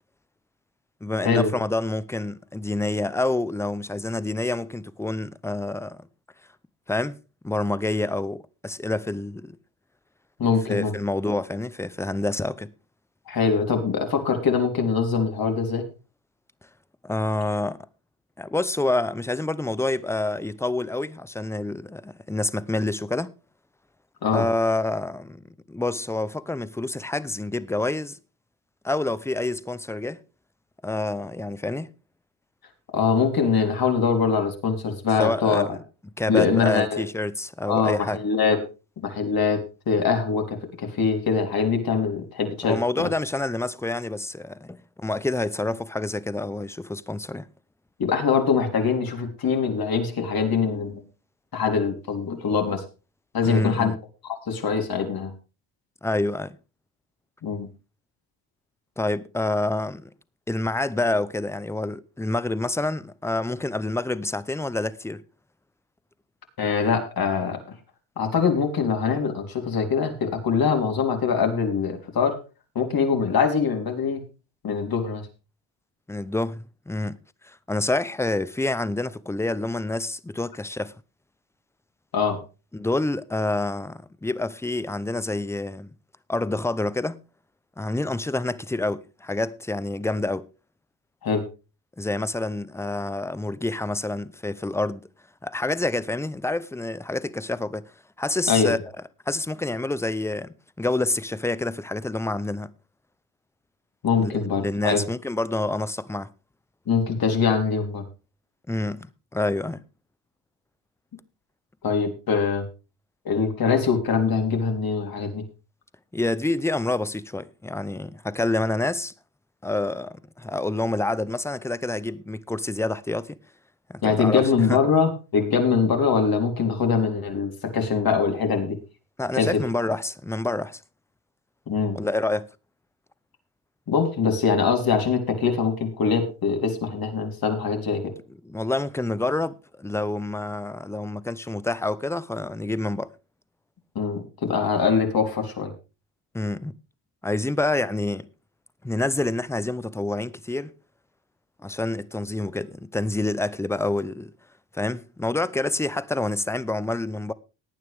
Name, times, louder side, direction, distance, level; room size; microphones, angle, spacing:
voice 1, 1.0-6.1 6.9-7.2 7.4-9.6 10.7-12.7 17.0-17.8 18.4-23.3 24.3-25.4 25.7-28.2 28.8-30.2 30.8-31.9 35.2-35.8 36.2-38.2 42.7-47.5 53.5-54.0 56.0-56.6 59.0-60.1 60.5-65.2 76.1-77.2 77.4-80.9 82.7-85.9 86.3-87.2 87.8-90.5 92.0-95.1 95.4-98.8 99.3-100.5 100.8-102.7 104.2-106.3 108.7-109.8 116.1-119.1 119.6-123.4 123.9-124.8 129.2-130.8 131.9-132.5 138.4-143.1 146.3-146.7 147.2-148.3 148.8-150.7 151.6-154.3 154.7-157.3, left 2 dB, 5° left, 0.6 m, -27 dB
voice 2, 10.4-10.9 13.3-15.8 24.2-24.5 32.9-35.8 36.3-37.0 37.7-38.6 39.0-39.6 39.9-43.1 48.0-51.0 51.5-52.8 53.3-53.9 54.5-55.3 57.4-57.7 66.6-67.6 68.2-72.4 72.8-74.2 74.6-75.2 82.1-82.4 91.2-91.4 98.5-98.8 104.0-105.0 106.9-108.1 111.8-112.7 113.3-115.4 124.0-128.8 129.4-129.6 131.7-132.0 133.9-138.1 144.0-145.7, left 5 dB, 45° left, 3.6 m, -23 dB
18.0 x 9.4 x 3.5 m
cardioid pair, 90°, 48 cm